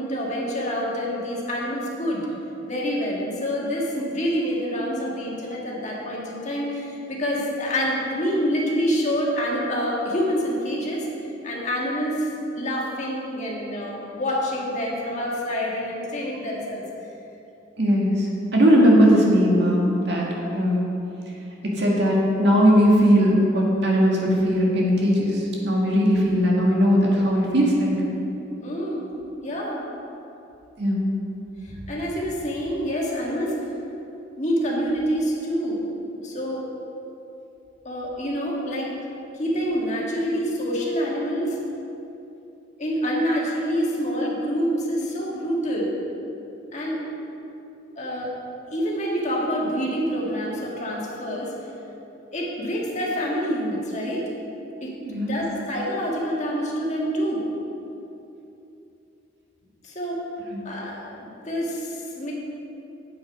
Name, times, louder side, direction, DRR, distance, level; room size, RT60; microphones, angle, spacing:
voice 1, 0.0-2.2 2.7-11.1 11.4-12.3 12.6-16.9 28.6-29.1 29.4-29.8 31.9-33.6 34.4-35.9 36.2-36.6 37.9-38.9 39.3-41.6 42.8-45.9 46.7-47.0 48.0-48.3 48.7-51.5 52.3-54.2 54.8-55.0 55.2-57.4 59.8-60.2 60.6-62.3, equal, 40° left, -3 dB, 1.7 m, -27 dB
voice 2, 17.8-20.3 20.5-20.8 21.6-28.0 30.8-31.0 55.0-55.3 60.5-60.6, equal, 60° right, -3 dB, 1.8 m, -19 dB
7.8 x 7.8 x 5.2 m, 2.8 s
head